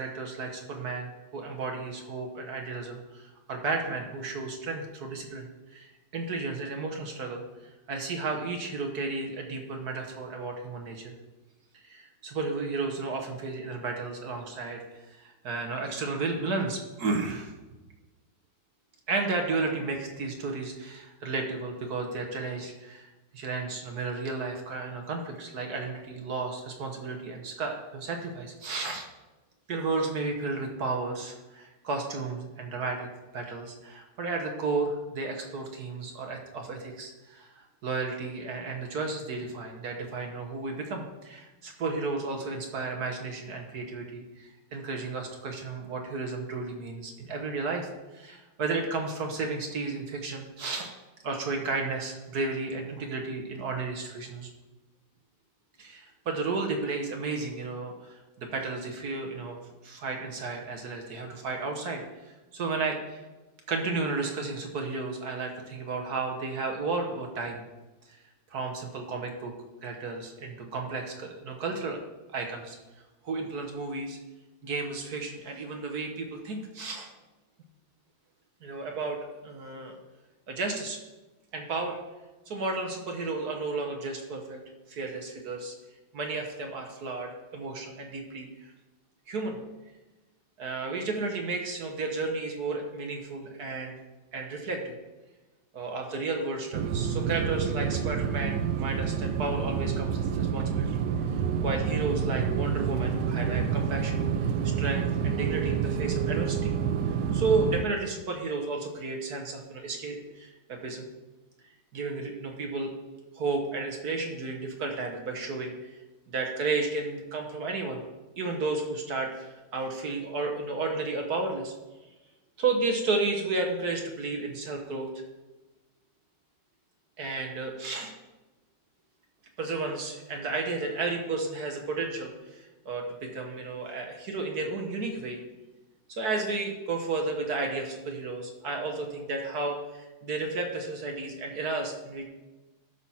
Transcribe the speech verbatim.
Characters like Superman, who embodies hope and idealism, or Batman, who shows strength through discipline, intelligence, and emotional struggle. I see how each hero carries a deeper metaphor about human nature. Superheroes, you know, often face inner battles alongside uh, you know, external vil- villains, and that duality makes these stories relatable because they are challenge challenge you know, mirror real life ki- you know, conflicts like identity, loss, responsibility, and sca- sacrifice. Real worlds may be filled with powers, costumes, and dramatic battles, but at the core, they explore themes or eth- of ethics, loyalty, a- and the choices they define that define you know, who we become. Superheroes also inspire imagination and creativity, encouraging us to question what heroism truly means in everyday life. Whether it comes from saving steeds in fiction or showing kindness, bravery, and integrity in ordinary situations. But the role they play is amazing, you know, the battles they feel, you know, fight inside as well as they have to fight outside. So when I continue you know, discussing superheroes, I like to think about how they have evolved over time from simple comic book characters into complex cu- you know, cultural icons who influence movies, games, fiction, and even the way people think you know, about uh, justice and power. So modern superheroes are no longer just perfect, fearless figures. Many of them are flawed, emotional, and deeply human, uh, which definitely makes you know their journeys more meaningful and and reflective uh, of the real world struggles. So characters like Spider-Man remind us that power always comes with responsibility, while heroes like Wonder Woman highlight compassion, strength, and dignity in the face of adversity. So definitely superheroes also create sense of you know escapism, giving you know people hope and inspiration during difficult times by showing that courage can come from anyone, even those who start out feeling or you know ordinary or powerless. Through these stories, we are encouraged to believe in self growth and uh, perseverance, and the idea that every person has the potential uh, to become you know a hero in their own unique way. So as we go further with the idea of superheroes, I also think that how they reflect the societies and eras in which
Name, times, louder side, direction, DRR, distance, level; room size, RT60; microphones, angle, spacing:
voice 1, 0.0-7.4 7.9-11.1 11.9-14.8 15.2-17.5 19.1-23.1 23.3-29.1 29.7-33.1 33.3-47.9 48.1-50.9 51.2-54.5 55.8-62.0 62.5-63.2 63.7-67.6 68.5-69.5 69.8-72.0 72.3-72.8 73.2-74.2 74.6-77.1 78.6-80.0 80.5-81.0 81.5-82.0 82.5-84.6 84.9-85.7 86.1-88.5 89.3-89.6 90.6-93.9 94.3-94.9 95.7-101.0 101.6-104.2 104.6-106.7 107.3-111.1 111.9-112.9 113.3-115.9 116.3-118.0 118.4-121.7 122.6-125.2 127.2-128.1 129.6-135.4 136.1-142.2, right 3 dB, 55° right, 2 dB, 1.5 m, -33 dB
sound 1, 96.7-107.8, right 7 dB, 75° right, 0.9 m, -28 dB
12.5 x 6.2 x 4.2 m, 1.1 s
omnidirectional pair, 2.4 m